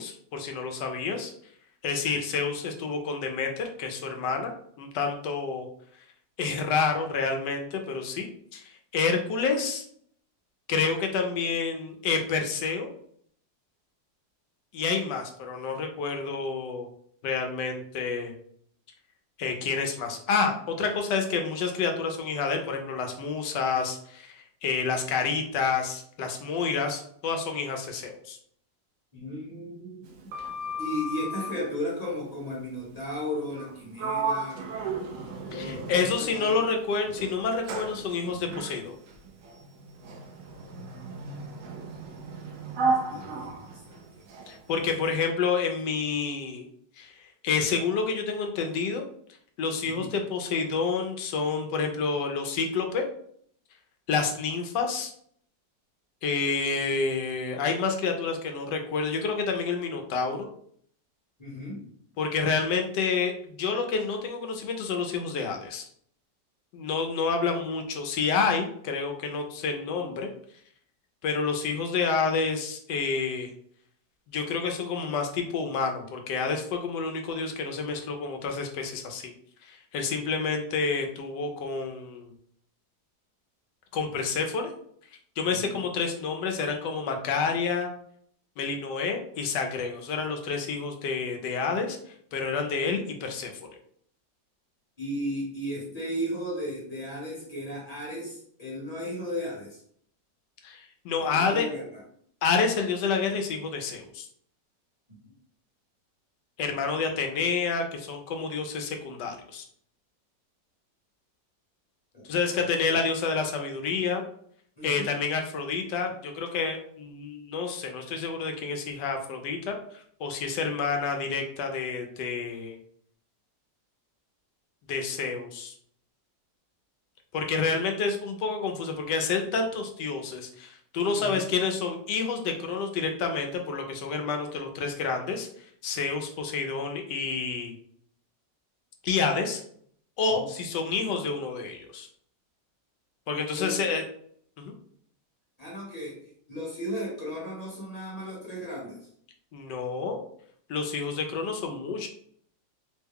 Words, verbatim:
por si no lo sabías. Es decir, Zeus estuvo con Demeter, que es su hermana, un tanto es raro realmente, pero sí. Hércules, creo que también eh, Perseo, y hay más, pero no recuerdo realmente eh, quién es más. Ah, otra cosa es que muchas criaturas son hijas de él, por ejemplo, las musas, eh, las caritas, las moiras, todas son hijas de Zeus. Mm. Y, y estas criaturas como, como el Minotauro, la Quimera. Eso, si no lo recuerdo, si no mal recuerdo, son hijos de Poseidón. Porque, por ejemplo, en mi, eh, según lo que yo tengo entendido, los hijos de Poseidón son, por ejemplo, los cíclopes, las ninfas. eh, hay más criaturas que no recuerdo. Yo creo que también el Minotauro. Ujú. Porque realmente yo lo que no tengo conocimiento son los hijos de Hades. No, no hablan mucho. Si hay, creo que no sé el nombre, pero los hijos de Hades, eh, yo creo que son como más tipo humano, porque Hades fue como el único dios que no se mezcló con otras especies así. Él simplemente tuvo con, con Perséfone. Yo me sé como tres nombres, eran como Macaria, Melinoé y Zagreo. Esos eran los tres hijos de, de Hades, pero eran de él y Perséfone. Y, y este hijo de, de Hades, que era Ares, él no es hijo de Hades. No, El dios de la Hades, guerra. Ares, el dios de la guerra, es hijo de Zeus, hermano de Atenea, que son como dioses secundarios. Tú sabes que Atenea es la diosa de la sabiduría, eh, Ujú. también Afrodita. Yo creo que, mm, no sé, no estoy seguro de quién es hija de Afrodita o si es hermana directa de, de, de Zeus. Porque realmente es un poco confuso, porque hacer tantos dioses, tú no sabes Ujú. quiénes son hijos de Cronos directamente, por lo que son hermanos de los tres grandes, Zeus, Poseidón y, y Hades, o si son hijos de uno de ellos. Porque entonces... Los, eh, ujú. ah, no, que los hijos de Crono no son nada más los tres grandes. No, los hijos de Cronos son muchos.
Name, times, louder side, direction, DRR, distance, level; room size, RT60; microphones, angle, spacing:
voice 1, 0.0-1.3 1.8-4.5 4.8-5.7 6.4-8.3 8.5-9.9 10.7-12.9 14.7-16.9 17.2-18.3 19.4-24.4 24.6-28.4 35.5-39.0 43.1-43.2 44.5-46.7 47.0-47.2 47.4-49.0 49.6-53.0 54.1-55.1 56.2-60.5 62.2-65.8 66.7-70.3 71.2-73.5 74.3-79.3 79.6-82.3 83.9-84.7 85.4-87.9 88.6-92.0 92.3-93.7 100.6-101.7 102.4-104.3 106.6-109.6 112.3-114.2 114.8-122.8 124.9-125.7 127.3-137.7 139.0-139.6 140.2-142.1 143.3-144.0 144.6-144.7 149.5-150.2 150.7-152.1, left 5 dB, 75° left, 4 dB, 1.2 m, -29 dB
voice 2, 29.1-30.1 30.8-34.8 35.5-36.6 43.1-44.3 45.0-45.1 49.9-50.1 61.4-61.8 85.5-85.8 95.0-99.8 101.2-102.0 112.7-112.8 114.8-115.1 131.1-131.4 140.3-140.4 143.5-143.8 145.6-146.2 146.5-149.1, equal, 25° left, -6 dB, 1.0 m, -35 dB
Sliding door, 30.1-31.7 33.5-33.7 34.0-36.4 37.1-44.6, right 3 dB, 85° right, 0.7 m, -34 dB
3.4 x 2.2 x 3.4 m, 0.63 s
omnidirectional pair, 2.0 m